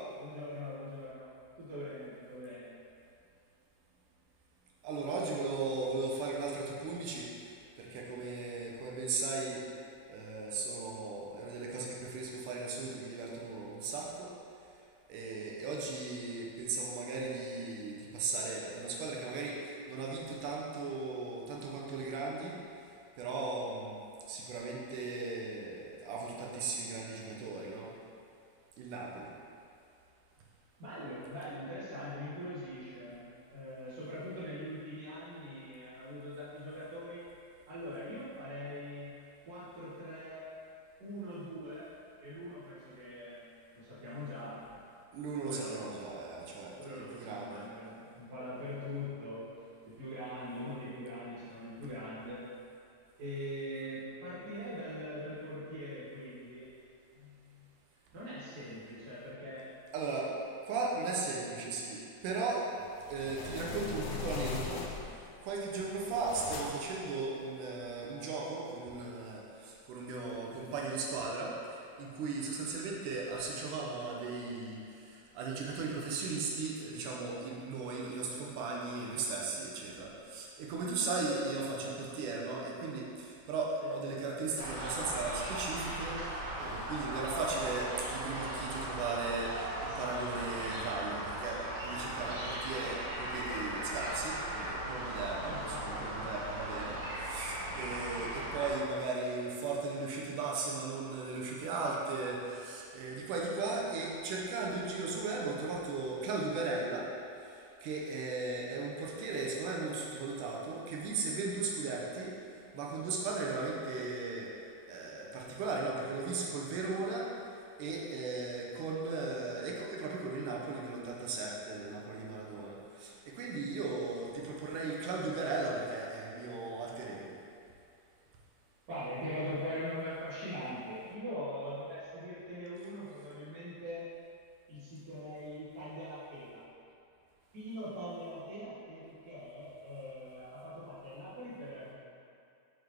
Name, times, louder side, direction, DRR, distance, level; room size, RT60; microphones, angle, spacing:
voice 1, 0.2-2.7 30.8-37.2 37.7-39.1 39.4-40.4 41.0-41.9 42.2-43.4 43.7-44.8 45.4-46.0 46.8-49.5 49.8-52.4 53.2-56.6 57.1-57.6 58.1-59.6 60.3-60.4 83.8-84.0 95.5-96.3 128.9-134.1 134.7-136.6 137.5-141.9, equal, 40° right, -10 dB, 1.7 m, -42 dB
voice 2, 4.8-7.3 7.8-9.6 10.1-14.3 15.1-22.6 23.2-24.0 24.3-27.9 28.8-29.3 45.1-47.6 59.9-60.3 60.7-62.6 63.1-64.8 65.4-71.5 72.0-107.1 107.4-112.3 112.7-114.5 114.9-117.3 117.8-127.3, right 3 dB, 90° right, -3 dB, 2.3 m, -37 dB
sound 1, 62.8-65.3 65.7-67.0, left 5 dB, 90° left, 2.2 m, -40 dB
sound 2, 84.6-98.7, right 1 dB, 70° right, 2.8 m, -38 dB
7.0 x 4.6 x 3.1 m, 2.5 s
omnidirectional pair, 3.5 m